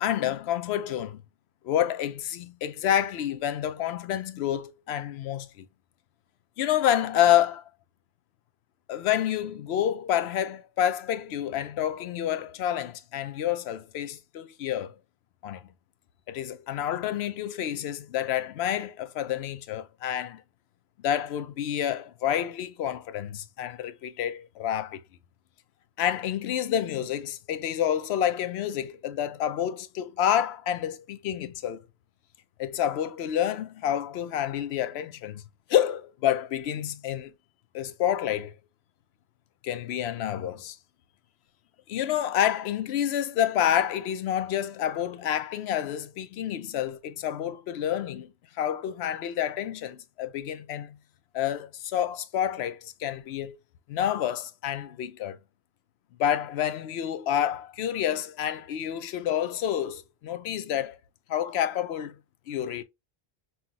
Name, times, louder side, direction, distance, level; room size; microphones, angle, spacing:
voice 1, 0.0-1.2 1.6-5.7 6.6-7.7 8.9-14.9 15.4-15.6 16.3-20.4 21.0-25.0 26.0-31.8 32.6-35.4 35.7-37.3 37.7-38.5 39.6-40.8 41.9-48.3 48.6-51.0 51.3-53.6 53.9-55.4 56.2-61.0 61.3-62.2 62.5-62.8, left 10 dB, 80° left, 0.8 m, -28 dB
5.6 x 2.3 x 2.7 m
omnidirectional pair, 1.1 m